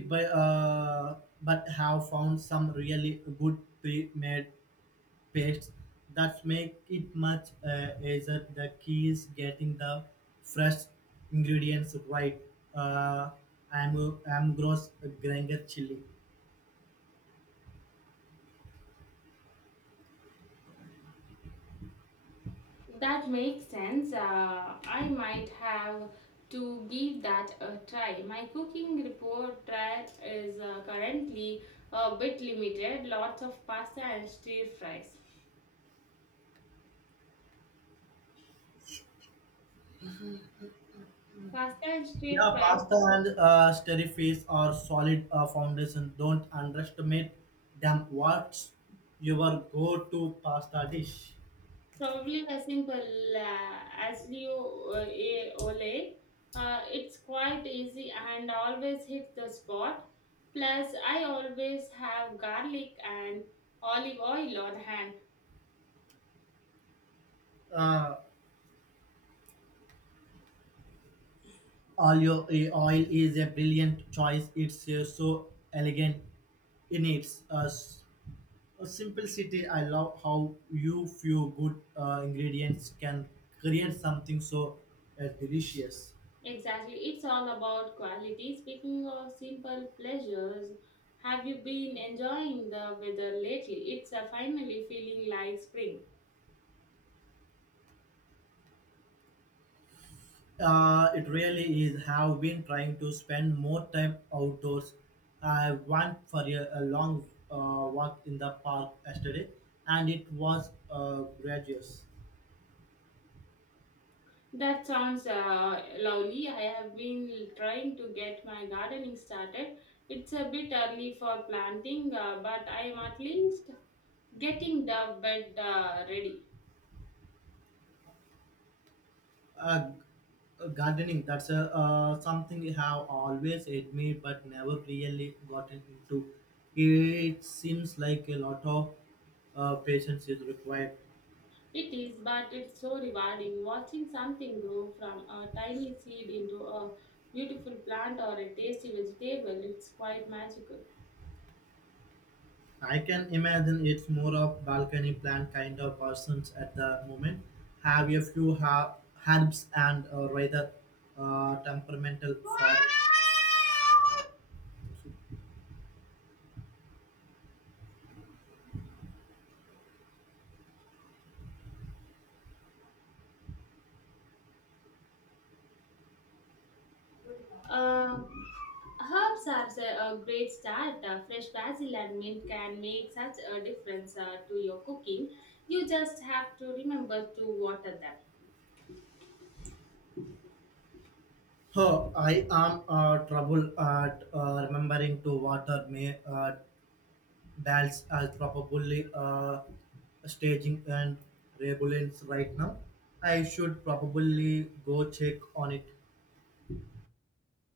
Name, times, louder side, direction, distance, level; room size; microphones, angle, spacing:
voice 1, 0.0-3.6 3.8-4.4 5.3-5.6 6.2-10.0 10.5-10.8 11.3-12.3 12.7-13.3 13.7-16.0 20.8-20.9 38.9-39.0 40.0-41.1 41.3-41.5 42.3-47.3 47.8-48.7 49.2-51.3 67.7-68.2 72.0-76.2 76.9-77.9 78.8-83.3 83.6-84.7 85.2-86.1 100.6-104.8 105.4-107.2 107.5-109.5 109.9-112.0 129.6-129.9 130.6-136.2 136.8-138.9 139.5-140.9 152.8-157.4 157.8-160.7 161.2-162.8 164.8-164.9 168.7-168.8 191.7-196.6 197.6-199.6 200.2-201.1 201.6-202.8 203.2-205.8, right 3 dB, 40° right, 0.5 m, -30 dB
voice 2, 22.9-35.1 40.4-40.5 41.5-42.8 52.0-56.1 56.5-60.0 60.5-63.4 63.8-65.1 71.4-71.5 86.4-90.7 91.2-96.0 114.5-119.7 120.1-123.8 124.3-126.4 141.7-146.9 147.3-149.7 150.0-150.8 162.4-164.2 177.2-188.1 188.9-189.7 190.2-190.4 202.5-202.7 206.7-206.8, left 1 dB, 30° left, 1.3 m, -34 dB
4.8 x 2.1 x 4.4 m
head